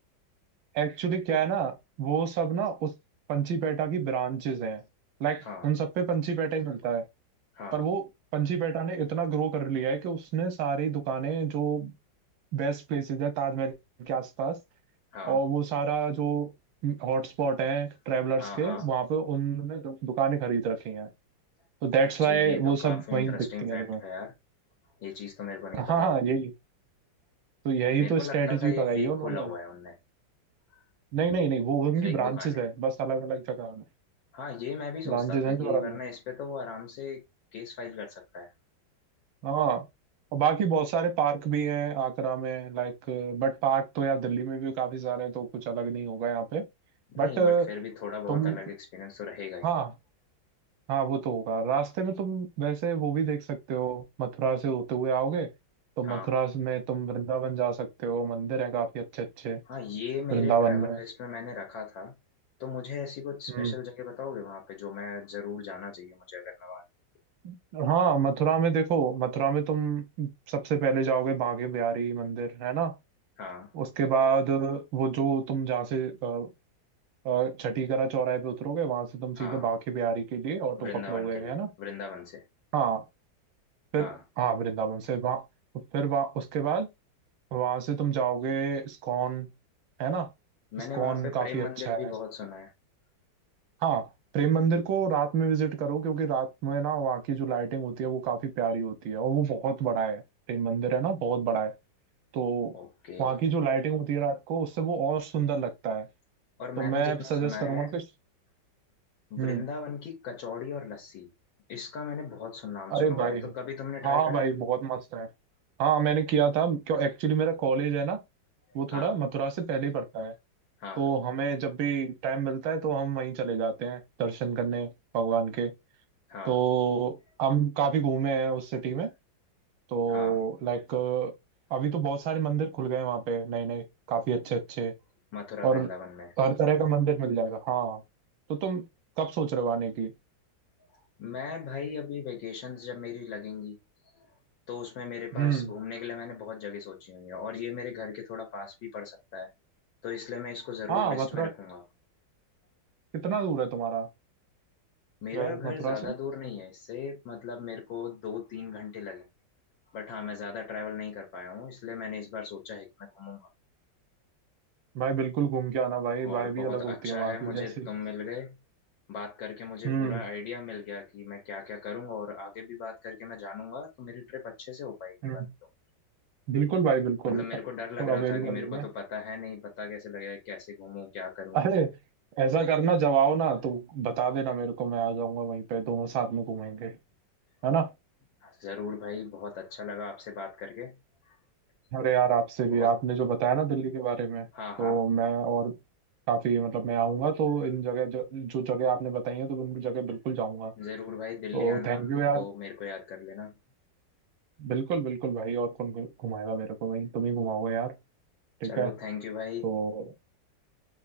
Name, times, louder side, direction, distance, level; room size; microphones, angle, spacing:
voice 1, 0.7-2.9 3.3-4.8 5.2-7.0 7.7-8.0 8.3-11.9 12.5-13.7 14.0-14.6 15.2-16.5 16.8-21.1 21.8-24.0 25.8-26.5 27.6-29.5 31.1-33.8 35.1-36.0 39.4-39.8 40.3-46.6 47.2-47.7 48.3-48.6 49.6-49.9 50.9-55.5 56.0-59.6 60.3-61.0 63.5-63.7 67.4-72.9 73.7-76.5 77.2-81.7 82.7-83.0 83.9-85.4 85.7-86.9 87.5-89.5 90.0-90.3 90.9-92.1 93.8-94.1 94.3-100.2 100.5-101.7 102.3-102.7 103.2-106.1 106.8-108.0 109.4-109.6 112.9-113.5 114.0-115.3 115.8-118.2 118.7-120.3 121.0-125.7 126.4-129.1 129.9-131.3 131.7-134.9 135.6-135.9 136.4-138.0 138.5-138.8 139.2-140.1 145.3-145.7 150.9-151.5 153.2-154.1 155.3-156.1 164.9-167.9 169.8-170.2 175.2-175.5 176.5-177.4 178.0-178.9 181.5-181.9 182.4-187.0 187.6-187.9 191.9-194.5 194.8-195.8 196.3-200.7 201.5-202.4 204.6-207.9 208.6-208.9 209.6-210.1, right 6 dB, 90° right, 1.6 m, -28 dB
voice 2, 5.4-5.7 7.5-7.8 15.1-15.4 18.4-18.9 22.0-24.3 25.0-26.1 28.0-30.0 30.7-30.8 32.0-32.7 34.3-37.2 37.5-38.5 47.1-49.8 56.0-56.3 59.7-62.1 62.6-66.8 73.4-73.7 79.4-79.7 80.8-82.5 83.9-84.3 90.7-92.7 102.7-103.4 106.6-107.9 109.3-111.3 111.7-114.5 118.7-119.2 120.8-121.1 126.3-126.6 130.1-130.4 135.3-136.5 141.2-143.8 144.1-144.3 144.7-149.5 150.0-151.9 155.2-159.2 159.9-163.5 166.2-168.5 169.1-175.4 176.8-176.9 177.3-181.6 182.4-182.6 188.4-191.0 191.3-191.4 192.7-192.9 194.5-195.1 197.6-197.7 200.8-202.1 202.3-203.6 208.6-209.7, left 6 dB, 80° left, 1.7 m, -38 dB
7.3 x 2.4 x 2.5 m
omnidirectional pair, 2.0 m